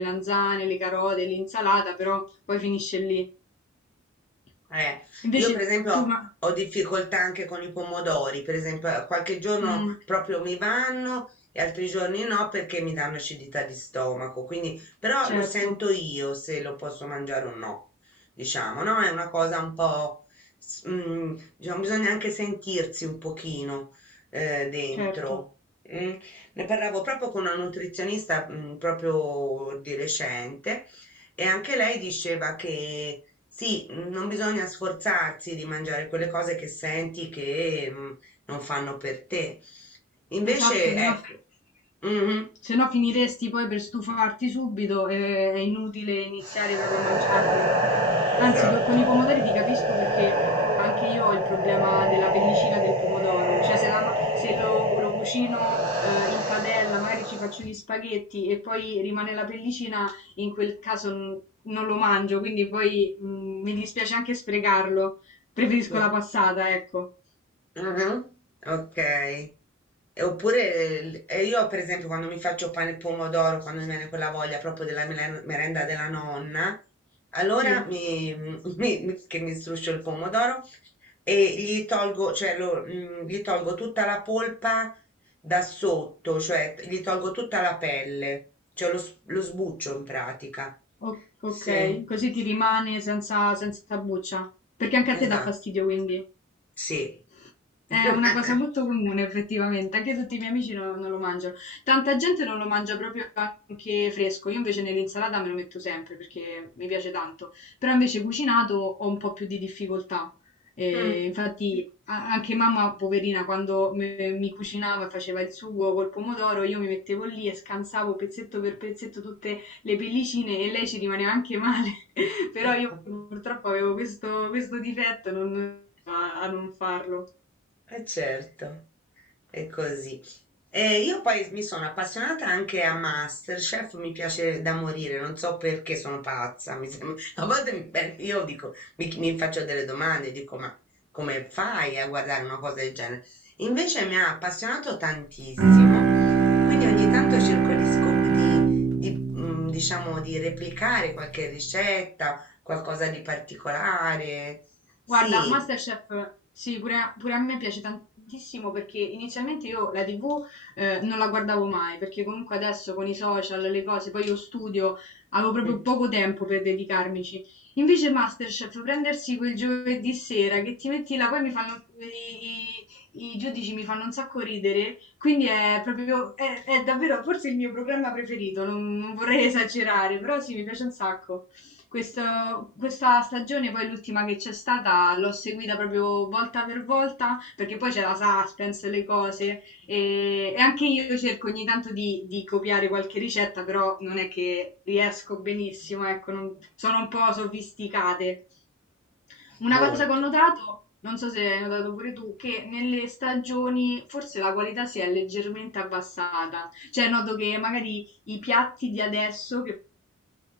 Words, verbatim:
melanzane, le carote, l'insalata, però poi finisce lì. Eh, io per Invece tu, esempio ma... ho difficoltà anche con i pomodori, per esempio qualche giorno Mm, proprio mi vanno e altri giorni no perché mi danno acidità di stomaco, quindi però lo certo. sento io se lo posso mangiare o no, diciamo, no? È una cosa un po', s- mm, diciamo, bisogna anche sentirsi un pochino eh, Certo. dentro. Mm. Ne parlavo proprio con una nutrizionista mm, proprio di recente e anche lei diceva che sì, non bisogna sforzarsi di mangiare quelle cose che senti che mm, non fanno per te. Esatto, Invece, se no, ecco, mhm, se no finiresti poi per stufarti subito e è inutile iniziare proprio a mangiarli. Anzi, co- con i esatto. pomodori ti capisco perché anche io ho il problema della pellicina del pomodoro, cioè se, la ma- se lo, lo cucino eh, in padella, magari ci faccio gli spaghetti e poi rimane la pellicina, in quel caso n- non lo mangio, quindi poi mm, mi dispiace anche sprecarlo, preferisco la passata, ecco. Mhm, ok. E Oppure l- e io per esempio quando mi faccio pane e pomodoro, quando mi viene quella voglia proprio della mele- merenda della nonna, allora Sì, mi, mi- mi- che mi struscio il pomodoro e gli tolgo, cioè lo- mm, gli tolgo tutta la polpa da sotto, cioè gli tolgo tutta la pelle, cioè lo, s- lo sbuccio in pratica. o- ok, Sì, così ti rimane senza, senza buccia, perché anche a te dà esatto, fastidio, quindi. sì. È una cosa molto comune effettivamente, anche tutti i miei amici non, non lo mangiano. Tanta gente non lo mangia proprio anche fresco, io invece nell'insalata me lo metto sempre perché mi piace tanto, però invece cucinato ho un po' più di difficoltà. E Mm, infatti a- anche mamma, poverina, quando me- mi cucinava e faceva il sugo col pomodoro, io mi mettevo lì e scansavo pezzetto per pezzetto tutte le pellicine e lei ci rimaneva anche male, però io purtroppo avevo questo, questo difetto non- a a non farlo. eh certo. È così. E io poi mi sono appassionata anche a MasterChef, mi piace da morire, non so perché sono pazza. mi sembra- A volte mi- beh, io dico, mi, mi faccio delle domande, dico, ma come fai a guardare una cosa del genere? Invece mi ha appassionato tantissimo, quindi ogni tanto cerco di, scop- di, di, mm, diciamo, di replicare qualche ricetta, qualcosa di particolare. Guarda, Sì. Masterchef, sì, pure a, pure a me piace tantissimo perché inizialmente io la T V eh, non la guardavo mai, perché comunque adesso con i social, le cose, poi io studio, avevo proprio Mm. poco tempo per dedicarmici. Invece Masterchef, prendersi quel giovedì sera che ti metti là, poi mi fanno, i, i- i giudici mi fanno un sacco ridere, quindi è proprio, è, è davvero forse il mio programma preferito, non, non vorrei esagerare, però sì, mi piace un sacco. Questo- questa stagione, poi l'ultima che c'è stata, l'ho seguita proprio volta per volta, perché poi c'è la suspense, le cose, e, e anche io cerco ogni tanto di, di copiare qualche ricetta, però non è che riesco benissimo, ecco, non- sono un po' sofisticate. Una cosa che ho Molto. notato, non so se hai notato pure tu, che nelle stagioni forse la qualità si è leggermente abbassata, cioè noto che magari i piatti di adesso, che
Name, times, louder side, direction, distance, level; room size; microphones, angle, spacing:
voice 1, 0.0-2.2 2.5-3.3 5.2-5.6 5.9-6.2 9.6-9.9 15.3-15.8 25.0-25.4 40.4-41.2 42.6-47.7 48.4-50.5 50.8-61.4 61.7-65.1 65.6-67.1 77.6-77.8 91.0-94.5 94.8-96.2 97.9-106.0 106.3-110.3 110.8-125.8 126.1-127.2 155.1-156.3 156.6-158.0 158.3-196.5 196.8-198.4 199.3-200.8 201.0-209.7, left 3 dB, 35° left, 0.3 m, -27 dB
voice 2, 4.7-6.1 6.4-11.2 11.5-17.8 18.4-20.2 20.7-23.9 24.3-25.4 25.9-33.2 33.6-38.1 38.5-40.0 40.3-41.1 42.0-42.5 48.3-49.1 65.9-66.0 67.8-68.3 68.6-69.5 70.2-76.8 77.3-80.8 81.3-85.0 85.4-88.4 88.8-90.7 91.5-92.0 95.1-95.5 96.8-97.2 97.9-98.6 110.9-111.2 122.6-122.7 127.9-128.8 129.5-130.4 130.7-140.7 141.1-146.3 146.6-148.7 149.0-154.6 155.2-155.5 165.6-165.8 199.7-200.0, equal, 10° left, 0.7 m, -28 dB
sound 1, 46.4-57.6, equal, 30° right, 0.8 m, -25 dB
Bowed string instrument, 145.6-151.0, right 5 dB, 85° right, 0.4 m, -21 dB
2.4 x 2.2 x 2.6 m
head